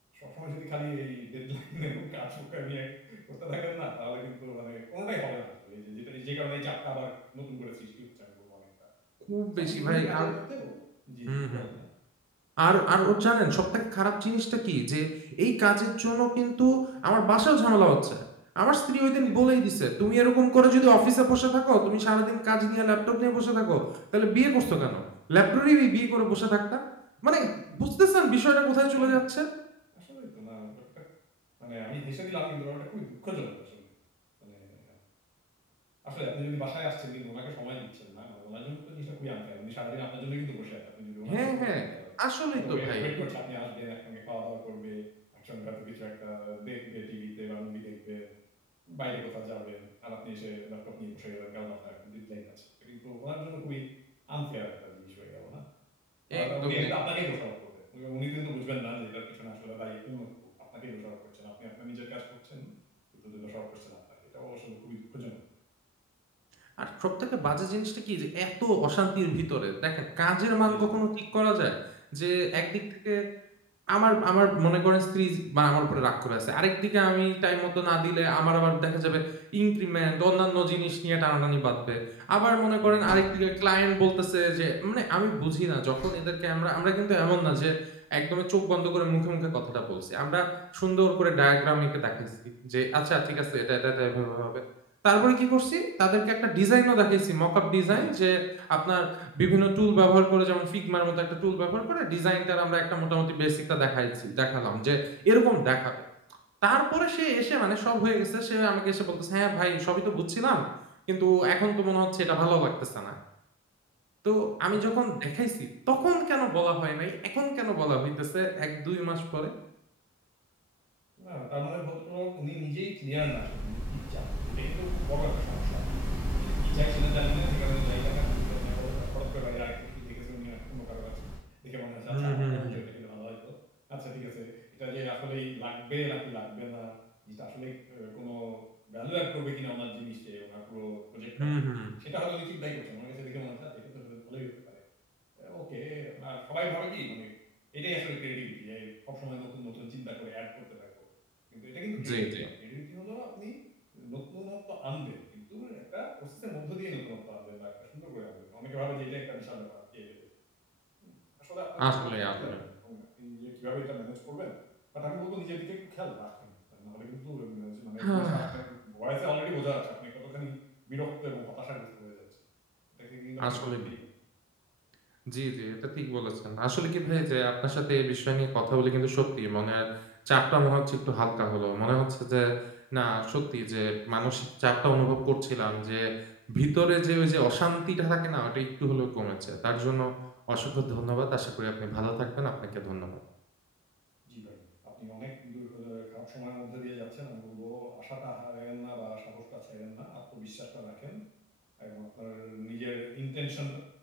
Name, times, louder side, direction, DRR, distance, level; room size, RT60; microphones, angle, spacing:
voice 1, 0.1-8.7 9.5-10.8 11.1-11.8 19.2-19.3 27.4-27.6 29.0-29.2 29.9-31.0 31.6-33.8 34.4-34.9 36.0-42.1 42.5-45.1 45.4-48.3 48.9-52.5 52.8-53.9 54.3-55.6 56.3-62.2 62.5-62.7 63.2-64.0 64.3-65.4 70.6-70.9 72.5-72.7 82.8-83.3 97.9-98.1 114.7-114.8 121.2-125.8 126.4-131.2 131.6-133.5 133.9-136.9 137.3-141.7 142.0-144.8 145.4-147.3 147.7-150.9 151.5-153.6 153.9-160.1 161.0-162.5 162.8-164.5 164.9-170.5 170.9-172.2 173.0-174.0 194.3-201.3 201.8-203.8, equal, 40° right, -5 dB, 0.9 m, -39 dB
voice 2, 9.3-10.3 11.3-11.6 12.6-15.1 15.4-18.2 18.6-23.8 24.1-25.0 25.3-26.8 27.2-29.5 41.3-41.8 42.2-43.0 56.3-56.5 66.8-71.7 72.1-73.3 73.9-79.2 79.5-82.0 82.3-87.8 88.1-90.5 90.7-94.6 95.0-105.0 105.2-105.9 106.6-110.7 111.1-113.1 114.2-115.5 115.9-119.5 132.1-132.8 141.4-141.9 152.1-152.4 161.8-162.3 168.0-168.4 173.4-173.9 175.3-179.9 180.3-182.5 182.9-186.1 186.5-190.1 190.5-192.5 192.8-193.1, right 4 dB, 80° right, 5 dB, 0.4 m, -26 dB
sound 1, 83.1-85.3 85.9-87.3, left 1 dB, 30° left, 0.7 m, -43 dB
sound 2, 123.2-131.4, equal, 10° right, 0.6 m, -31 dB
2.6 x 2.1 x 3.5 m, 0.76 s
head